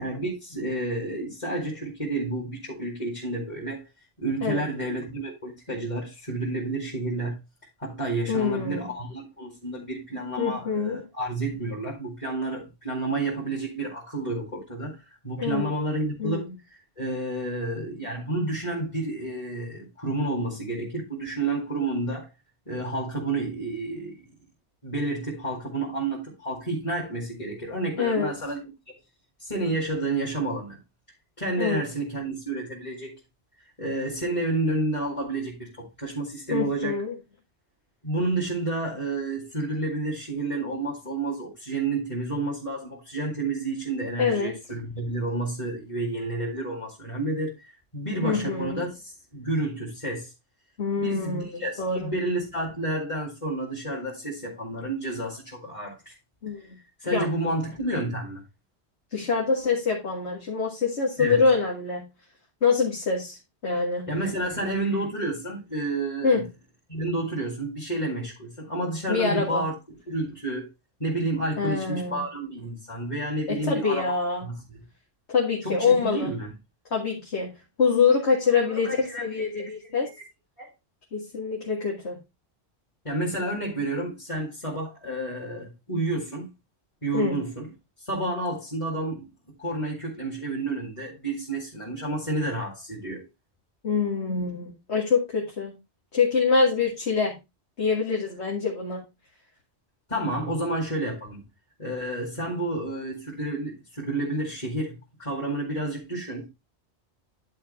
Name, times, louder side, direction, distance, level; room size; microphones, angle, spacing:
voice 1, 0.0-3.8 4.2-7.4 7.8-16.5 17.0-22.3 22.7-24.2 24.8-28.7 29.4-30.8 31.4-33.1 33.8-37.0 38.0-50.3 51.0-56.1 57.0-58.4 61.2-61.4 64.1-66.4 66.9-69.7 70.1-70.7 71.0-74.1 74.4-74.8 75.6-76.5 78.4-80.2 80.6-80.7 83.0-86.5 87.0-87.7 88.0-89.2 89.6-93.2 100.1-101.4 101.8-106.5, right 2 dB, 30° left, 2.5 m, -30 dB
voice 2, 8.3-8.9 10.4-11.0 15.4-15.7 16.2-16.5 28.0-28.3 31.6-31.8 36.5-37.1 44.2-44.5 48.2-48.8 50.8-52.1 56.4-56.8 57.1-57.3 59.1-62.0 62.6-63.4 63.6-64.1 66.2-66.5 69.1-69.6 71.6-72.2 73.5-74.5 75.3-76.3 76.9-77.5 77.8-80.1 81.1-82.2 87.1-87.4 93.8-95.7 96.1-97.3 97.8-99.0, left 5 dB, 70° left, 2.2 m, -25 dB
10.5 x 4.4 x 4.2 m
omnidirectional pair, 1.2 m